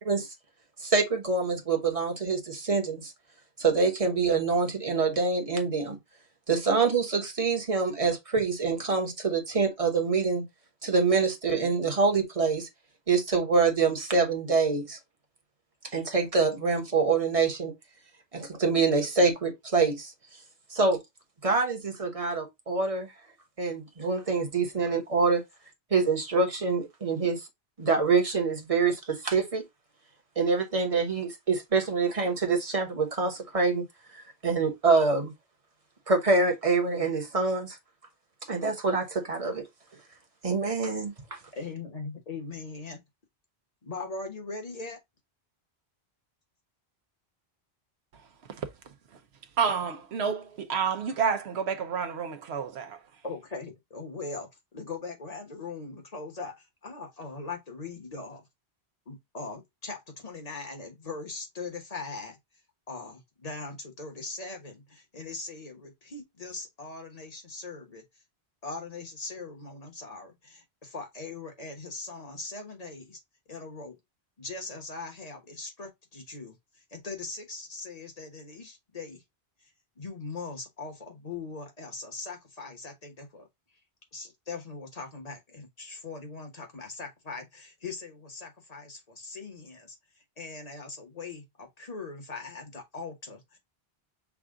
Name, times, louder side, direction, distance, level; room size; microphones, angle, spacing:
voice 1, 0.8-3.1 3.6-6.0 6.5-10.4 10.8-12.7 13.1-15.0 15.9-17.7 18.3-20.1 20.7-21.0 21.4-23.1 23.6-25.4 25.9-27.4 27.8-29.6 30.4-33.8 34.4-35.3 36.1-37.8 38.5-39.6 40.4-41.4, right 4 dB, 35° right, 1.2 m, -25 dB
voice 2, 41.5-43.0 43.8-45.0 53.2-58.5 59.1-62.4 62.9-68.0 68.6-73.2 73.5-74.0 74.4-76.5 76.9-79.2 80.0-83.5 84.1-90.0 90.4-93.6, left 3 dB, 40° left, 1.3 m, -40 dB
voice 3, 49.6-53.0, right 6 dB, 80° right, 1.0 m, -29 dB
6.0 x 2.4 x 3.7 m
omnidirectional pair, 1.1 m